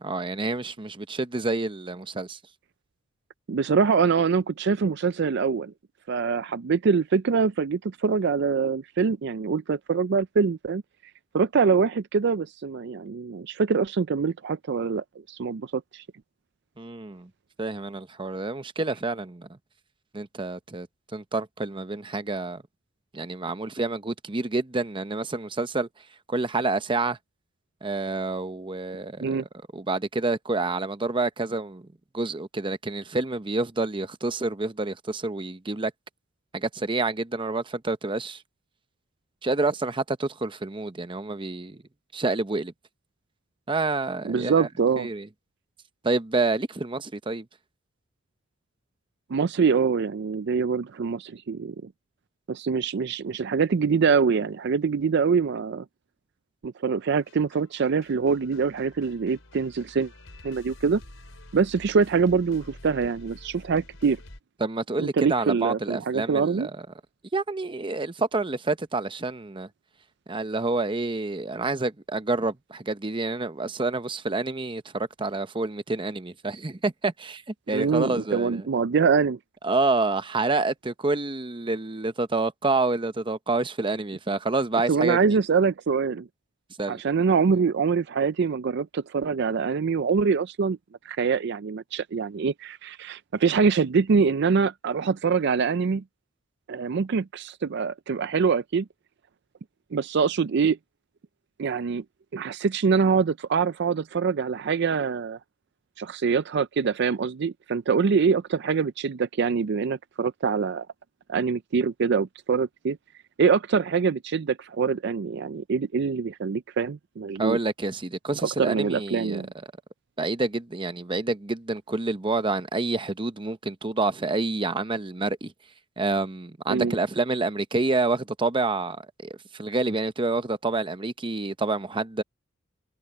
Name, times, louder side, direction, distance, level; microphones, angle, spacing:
voice 1, 0.0-2.4 16.8-17.3 17.6-19.5 20.1-20.9 21.1-22.6 23.1-25.9 26.3-27.2 27.8-29.4 29.7-31.9 32.1-35.9 36.5-38.4 39.4-41.8 42.1-42.7 43.7-44.7 45.0-45.3 46.0-47.4 64.6-66.7 67.3-69.7 70.3-77.4 77.7-78.7 79.6-85.4 86.8-87.0 117.4-119.5 120.2-125.5 126.0-132.2, right 3 dB, 25° right, 0.8 m, -28 dB
voice 2, 3.5-5.7 6.1-10.8 11.3-16.0 29.2-29.4 44.3-45.1 49.3-51.9 52.5-55.8 56.6-60.1 60.4-61.0 61.5-64.2 65.0-66.7 77.7-79.4 84.9-86.3 86.9-90.8 91.1-96.0 96.7-98.9 99.9-100.8 101.6-102.0 102.3-105.4 106.0-110.9 111.3-113.0 113.4-117.6 118.6-119.5 126.7-126.9, right 5 dB, 55° right, 0.4 m, -24 dB
sound 1, 57.1-64.4, left 1 dB, 80° left, 4.3 m, -48 dB
head